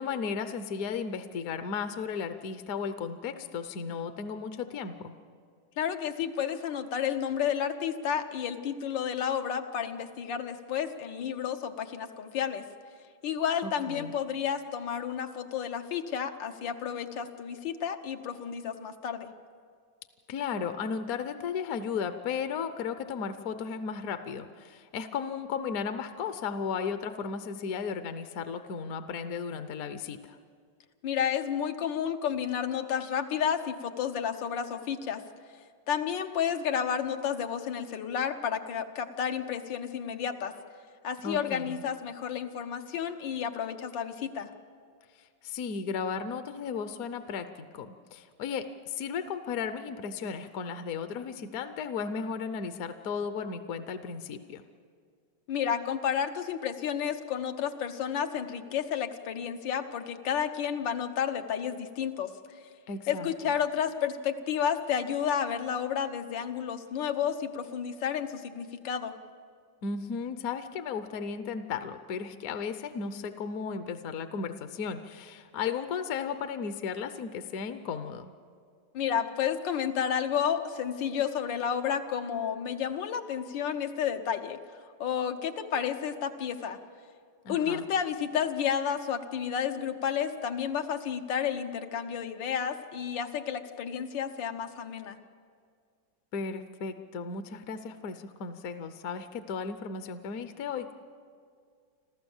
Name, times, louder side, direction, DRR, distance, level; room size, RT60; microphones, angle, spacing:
voice 1, 0.0-5.2 13.6-14.2 20.3-30.4 41.2-41.8 45.1-54.6 62.9-63.5 69.8-78.3 87.4-87.8 96.3-100.9, left 6 dB, 60° left, 10 dB, 1.1 m, -35 dB
voice 2, 5.8-12.6 13.2-19.3 31.0-35.2 35.9-40.5 41.0-44.5 55.5-62.3 63.1-69.1 78.9-84.6 85.0-86.8 87.5-95.2, left 8 dB, 85° left, 7 dB, 1.8 m, -31 dB
27.0 x 14.5 x 7.1 m, 2.1 s
omnidirectional pair, 2.0 m